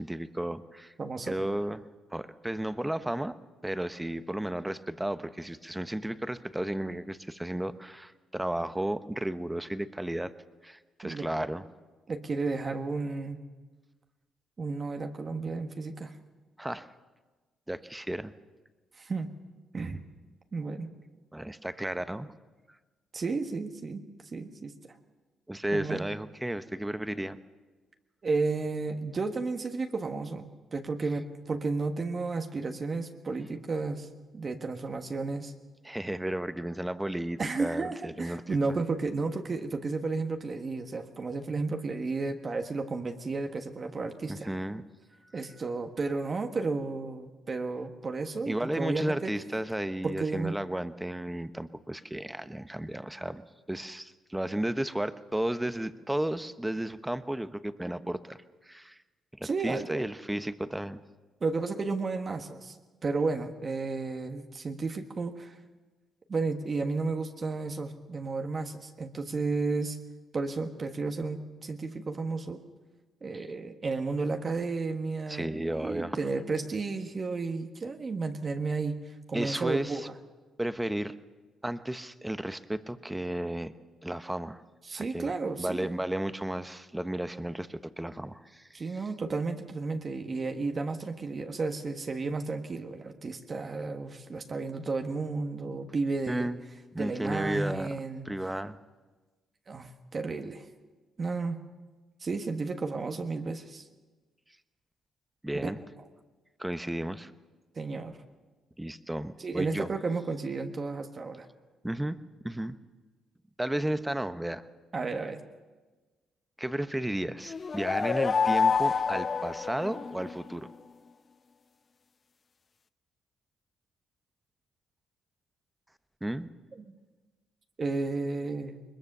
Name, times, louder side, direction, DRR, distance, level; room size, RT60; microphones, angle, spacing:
voice 1, 0.0-0.9 1.3-1.8 2.1-3.3 3.6-10.3 10.6-11.6 16.6-16.9 17.7-18.3 21.3-22.3 25.5-27.4 35.8-38.4 38.7-38.8 44.3-44.8 45.3-45.5 48.5-58.4 58.6-59.0 59.4-61.0 73.3-73.5 75.3-76.2 79.3-80.1 80.6-81.1 81.6-83.7 84.0-84.6 84.9-88.8 96.3-96.6 96.9-97.9 98.2-98.8 105.4-105.8 106.6-107.3 108.8-109.9 111.8-112.2 112.4-112.7 113.6-114.6 116.6-120.7 126.2-126.5, right 1 dB, 10° right, 11 dB, 1.0 m, -33 dB
voice 2, 1.0-1.4 11.0-11.2 12.1-13.4 14.6-16.1 19.0-19.3 19.7-20.0 20.5-20.9 23.1-24.0 24.3-25.0 25.7-26.0 28.2-34.1 34.3-35.5 37.4-44.5 45.3-49.3 50.0-50.6 59.4-60.0 61.4-62.7 63.0-65.6 66.3-70.0 70.3-72.6 73.2-80.1 84.9-85.9 88.7-96.5 97.0-98.3 99.7-100.7 101.2-101.6 102.2-103.9 105.5-105.7 107.7-108.2 109.4-111.5 114.9-115.4 126.9-127.0 127.8-128.8, right 3 dB, 40° right, 5 dB, 1.5 m, -32 dB
sound 1, 117.5-120.4, left 5 dB, 40° left, 0.8 m, -27 dB
21.0 x 20.5 x 6.8 m, 1.3 s
supercardioid pair, 70°, 0 cm